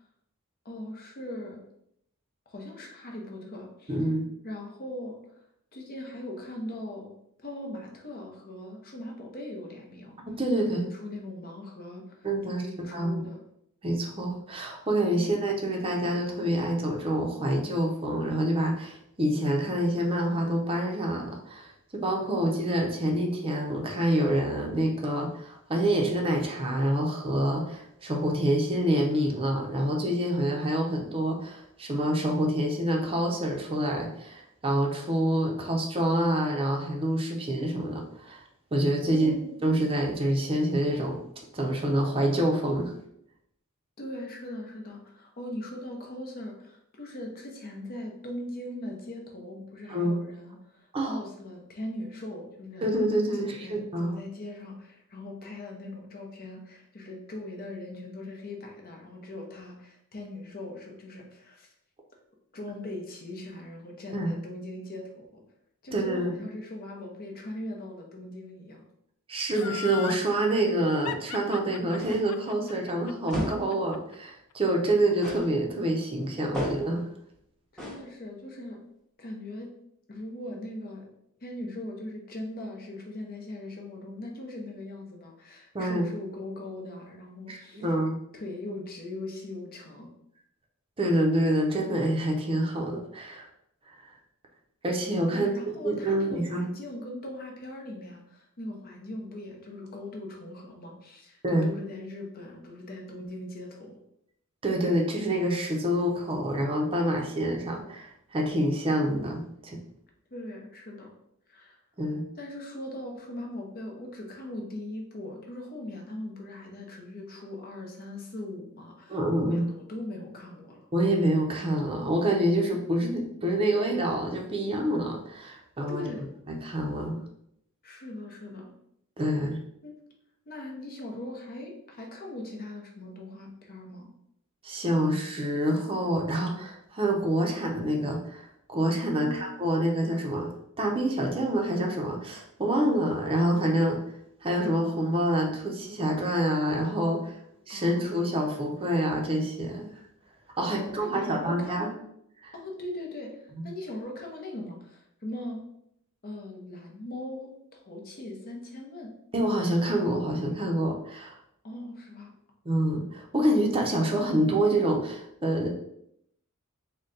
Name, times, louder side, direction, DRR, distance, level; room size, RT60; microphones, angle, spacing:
voice 1, 0.6-1.6 2.5-4.0 4.4-5.2 5.7-7.1 7.4-10.2 10.7-13.4 15.2-15.3 39.1-39.6 44.0-52.9 53.3-61.7 62.5-65.4 65.8-68.8 77.7-78.9 79.2-79.7 80.1-81.1 81.4-87.9 88.3-90.1 95.3-104.0 110.3-111.1 111.5-111.8 112.4-120.9 125.9-126.3 127.8-128.7 129.8-130.0 130.5-134.1 139.1-139.5 147.7-148.1 150.6-151.9 152.5-155.6 156.2-159.1 161.6-162.3, left 1 dB, 45° left, 1 dB, 0.8 m, -40 dB
voice 2, 3.9-4.3 10.3-10.8 12.2-13.2 13.8-38.4 38.7-39.3 39.6-41.2 41.5-42.9 49.9-50.2 50.9-51.2 52.8-54.2 64.1-64.3 65.9-66.3 69.3-77.0 85.7-86.1 87.5-88.2 91.0-93.5 94.0-94.1 94.8-95.5 95.8-96.7 101.4-101.7 104.6-109.8 112.0-112.2 119.1-119.6 120.9-126.0 126.5-127.2 129.2-129.6 134.6-140.5 140.8-144.0 144.4-147.4 147.7-149.9 150.6-151.9 152.4-152.5 153.6-153.7 159.3-161.4 162.6-165.7, right 1 dB, 25° right, 0 dB, 0.6 m, -27 dB
Laughter, 69.5-70.2 71.0-74.1 74.5-74.6, left 9 dB, 75° left, 0.3 m, -37 dB
sound 1, 72.0-72.4 73.3-73.8 75.2-75.6 76.5-77.0 77.8-78.1, equal, 5° left, 0.9 m, -34 dB
3.9 x 2.2 x 3.8 m, 0.74 s
head